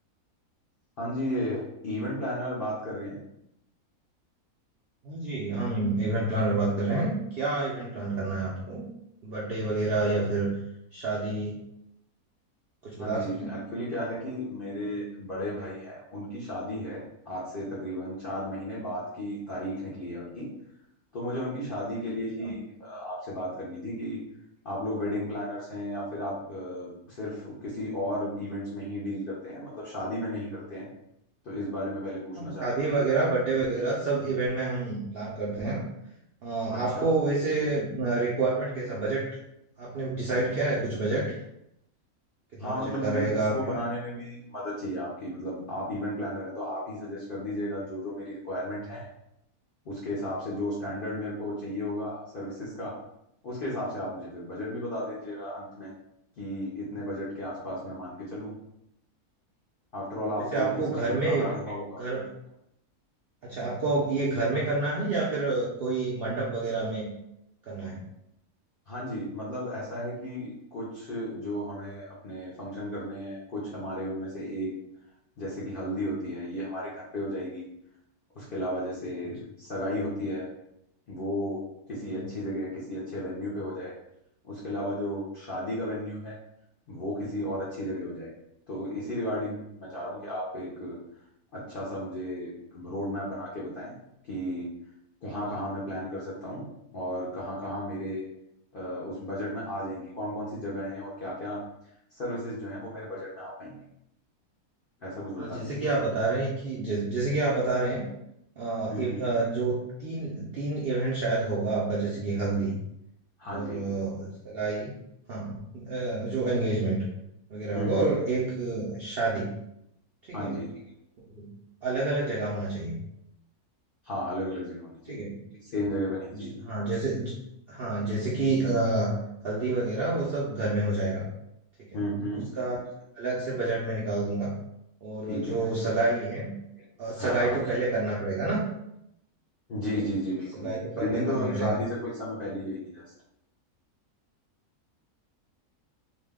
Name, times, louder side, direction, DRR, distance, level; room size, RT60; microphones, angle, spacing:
voice 1, 1.0-3.2 12.9-20.5 21.1-24.2 24.6-30.9 31.4-32.8 36.7-37.1 42.5-49.1 49.8-53.0 53.4-55.9 56.4-58.5 59.9-62.0 68.9-74.7 75.4-77.6 78.4-80.5 81.1-81.6 81.9-83.9 84.4-86.4 86.9-88.3 88.7-91.0 91.5-93.9 94.2-94.6 95.2-98.2 98.7-101.6 102.1-103.7 105.0-105.9 108.9-109.3 113.4-113.8 117.7-118.1 120.3-120.7 124.0-125.2 125.6-126.5 131.9-132.4 135.3-135.8 136.8-136.9 137.2-137.7 139.7-143.0, equal, 55° left, -7 dB, 0.6 m, -34 dB
voice 2, 5.0-8.9 9.2-10.6 10.9-11.6 12.8-13.5 22.4-22.5 32.4-35.8 36.4-39.3 39.8-41.3 42.6-43.8 60.5-61.5 62.0-62.2 63.4-67.1 67.7-68.0 82.1-82.2 105.4-108.0 108.6-112.8 113.5-114.9 115.3-117.0 117.5-119.5 120.3-120.5 121.2-121.5 121.8-123.0 125.1-125.4 126.3-127.3 127.7-129.1 129.4-131.2 132.5-132.8 133.2-134.5 135.0-136.5 137.0-138.6 140.5-141.8, right 3 dB, 65° right, -6 dB, 0.6 m, -28 dB
2.6 x 2.1 x 3.4 m, 0.79 s
omnidirectional pair, 1.6 m